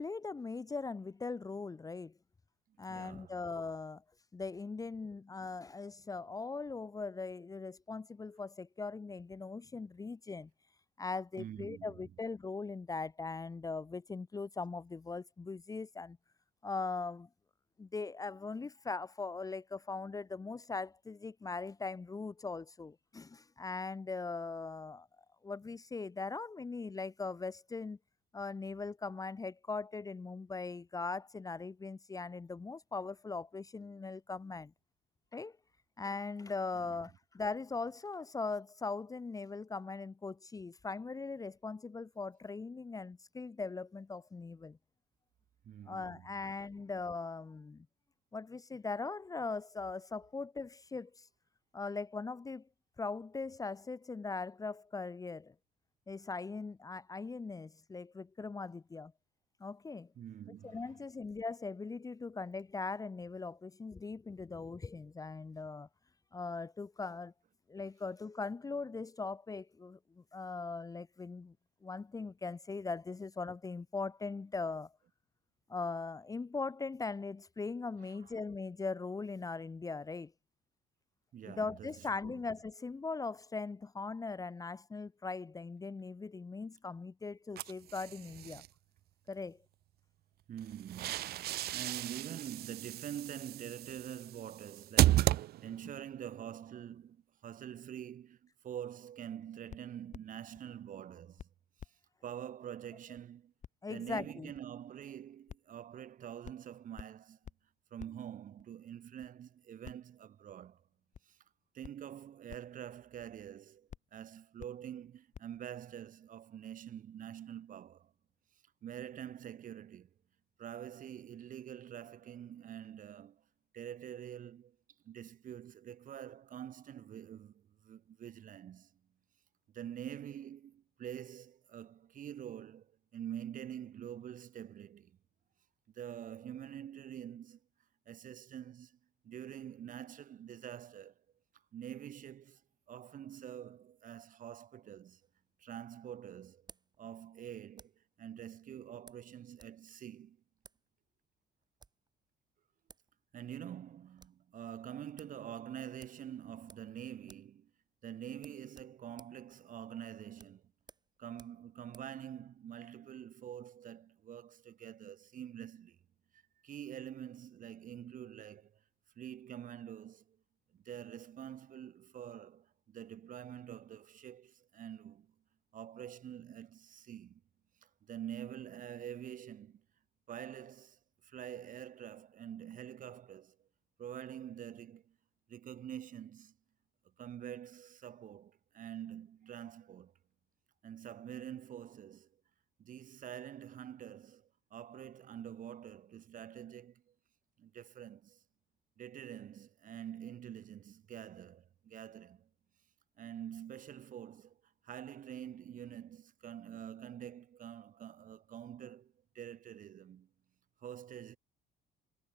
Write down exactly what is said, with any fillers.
played a major and vital role, right? Yeah. And uh, the Indian uh, is uh, all over the responsible for securing the Indian Ocean region, as they played a Mm. vital role in that, and uh, which includes some of the world's busiest and um they have only fa- for like uh, founded the most strategic maritime routes also. And uh, what we say, there are many like a western uh, naval command headquartered in Mumbai, guards in Arabian Sea, and in the most powerful operational command, right? And uh, there is also a sou- southern naval command in Kochi, is primarily responsible for training and skill development of naval uh, Mm. and um, what we see, there are uh, su- supportive ships, uh, like one of the proudest assets in the aircraft career is I N, I- INS, like Vikramaditya, okay, which Mm. enhances India's ability to conduct air and naval operations deep into the oceans. And uh, uh, to co- like uh, to conclude this topic, uh, like when one thing we can say that this is one of the important uh, uh, important, and it's playing a major major role in our India, right? Yeah, Without this that's true. standing as a symbol of strength, honor, and national pride, the Indian Navy remains committed to safeguarding India. Correct. Hmm. And even the defense and territorial waters, like ensuring the hostile, hostile-free force can threaten national borders. Power projection, the Navy Exactly. can operate, operate thousands of miles from home to influence events abroad. Think of aircraft carriers as floating ambassadors of nation, national power. Maritime security, privacy, illegal trafficking, and uh, territorial disputes require constant vi- vi- vigilance. The Navy plays a key role in maintaining global stability. The humanitarian assistance during natural disaster, Navy ships often serve as hospitals, transporters of aid, and rescue operations at sea. And you know, uh, coming to the organization of the Navy, the Navy is a complex organization com- combining multiple forces that works together seamlessly. Key elements like include like fleet commandos. They are responsible for the deployment of the ships and operational at sea. The naval a- aviation pilots fly aircraft and helicopters, providing the rec- recognitions, combat support, and transport. And submarine forces. These silent hunters operate underwater to strategic difference, deterrence, and intelligence gather, gathering. And special force, highly trained units con- uh, conduct co- co- uh, counter terrorism, hostage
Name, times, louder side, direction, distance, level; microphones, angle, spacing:
voice 1, 0.0-2.1 2.8-4.0 4.3-10.5 11.0-16.2 16.6-17.3 17.8-25.1 25.4-28.0 28.3-34.7 35.3-35.5 36.0-44.8 45.9-47.9 48.3-51.3 51.7-52.6 53.0-55.5 56.1-59.1 59.6-60.1 60.6-65.9 66.3-67.3 67.7-71.5 71.8-74.9 75.7-80.3 81.5-88.6 89.3-89.6 103.8-104.5, left 4 dB, 20° left, 1.1 m, -40 dB
voice 2, 2.9-3.4 11.4-12.0 36.7-36.9 45.6-46.3 60.2-61.0 78.0-78.3 81.3-82.4 90.5-101.5 102.2-103.5 103.9-107.4 107.9-110.8 111.3-111.4 111.7-118.1 118.8-120.1 120.6-123.4 123.7-124.8 125.0-128.9 129.7-135.2 135.9-137.6 138.1-139.0 139.2-141.1 141.7-142.6 142.9-145.2 145.6-146.7 147.0-147.9 148.2-150.4 153.3-157.7 158.0-160.6 161.2-166.0 166.3-168.8 169.2-170.4 170.7-175.3 175.7-177.4 177.8-179.8 180.3-183.6 184.0-185.1 185.5-186.5 187.2-190.1 190.8-192.3 192.8-197.0 197.6-198.4 199.0-202.5 203.2-204.6 204.8-210.3 210.8-211.4, right 10 dB, 50° right, 2.5 m, -46 dB
sound 1, 87.6-88.7 90.6-96.0, right 15 dB, 70° right, 1.1 m, -33 dB
sound 2, 99.7-100.6 101.0-101.1 101.4-101.5 101.8-102.0 102.2-102.3 102.7-102.8 103.1-103.2 103.6-103.7 104.1-104.2 104.5-104.6 105.0-105.1 105.5-105.7 106.0-106.1 106.4-106.7 106.9-107.1 107.4-107.6 108.0-108.1 108.6-108.7 109.2-109.3 109.8-110.2 110.5-110.6 111.1-111.2 111.8-111.9 112.5-112.7 113.2-113.3 113.9-114.1 114.6-114.7 115.3-115.4, left 8 dB, 45° left, 7.7 m, -49 dB
sound 3, 145.2-148.1 149.1-149.8 150.1-150.2 150.6-150.9 151.6-152.1 152.6-152.7 152.9-153.1 153.4-153.5 153.8-154.4 154.8-154.9 155.2-155.4 156.0-157.0 157.2-157.6 157.8-158.0 158.4-162.2, right 4 dB, 25° right, 3.8 m, -60 dB
cardioid pair, 110°, 17 cm